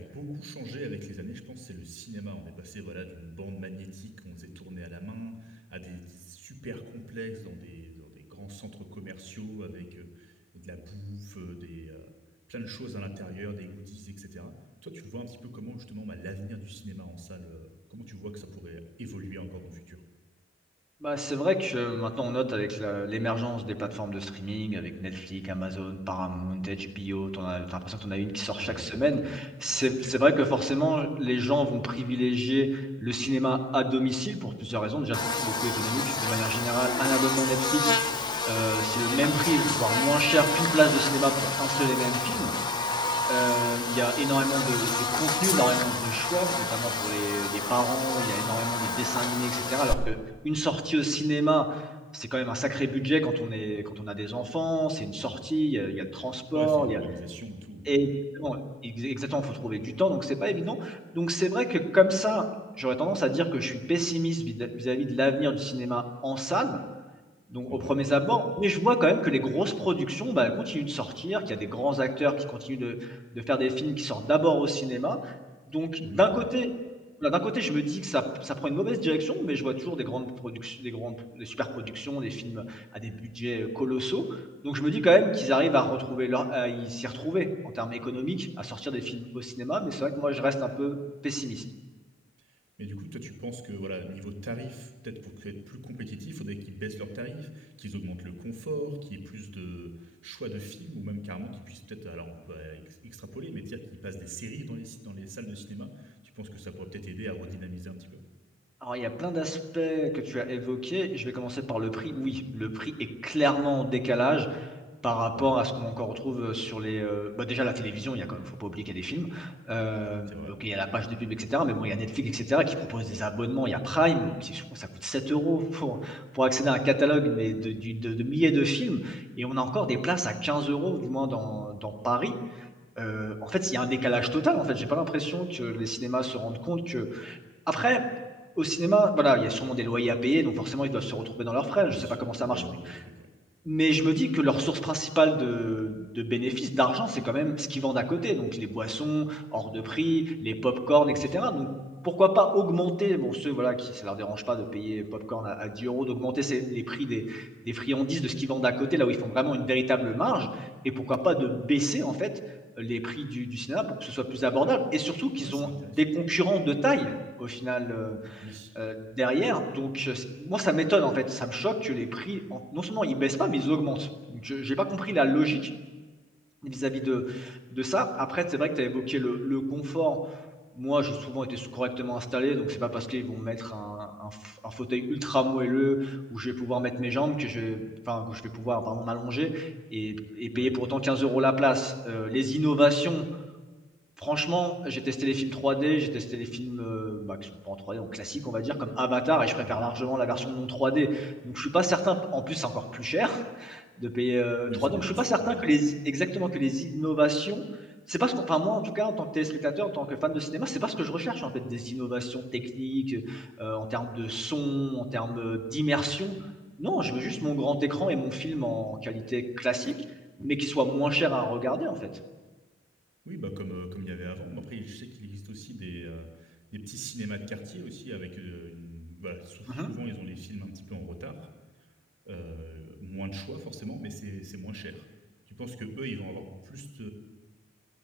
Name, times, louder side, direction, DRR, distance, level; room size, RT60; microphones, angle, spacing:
voice 1, 0.0-12.1 12.5-14.5 14.8-20.0 28.6-29.3 29.7-30.1 42.3-42.5 56.5-58.1 67.7-68.0 76.0-76.5 92.8-108.2 115.3-115.5 120.3-120.5 141.9-142.2 142.5-143.3 151.0-151.2 165.4-166.0 168.4-168.7 190.5-190.7 199.6-199.9 204.7-205.6 223.3-231.5 232.2-235.0 235.5-237.1, right 1 dB, 90° right, 5 dB, 2.2 m, -40 dB
voice 2, 21.0-37.9 38.4-42.5 43.3-50.2 50.4-51.9 52.1-57.0 57.9-58.1 58.3-62.5 62.8-66.8 67.5-75.3 75.7-76.7 77.2-87.5 87.7-91.6 108.8-114.7 115.0-132.4 133.0-137.4 137.7-138.0 138.6-142.6 142.9-143.0 143.6-151.7 152.0-162.4 162.8-165.7 166.0-168.5 168.8-175.7 176.6-180.2 180.7-193.2 194.2-207.6 208.1-216.3 216.8-219.9 220.4-222.1 229.7-229.9, equal, 5° right, 1 dB, 2.1 m, -28 dB
Buzz, 35.1-49.9, left 3 dB, 25° left, 0.7 m, -29 dB
19.0 x 16.0 x 9.8 m, 1.3 s
head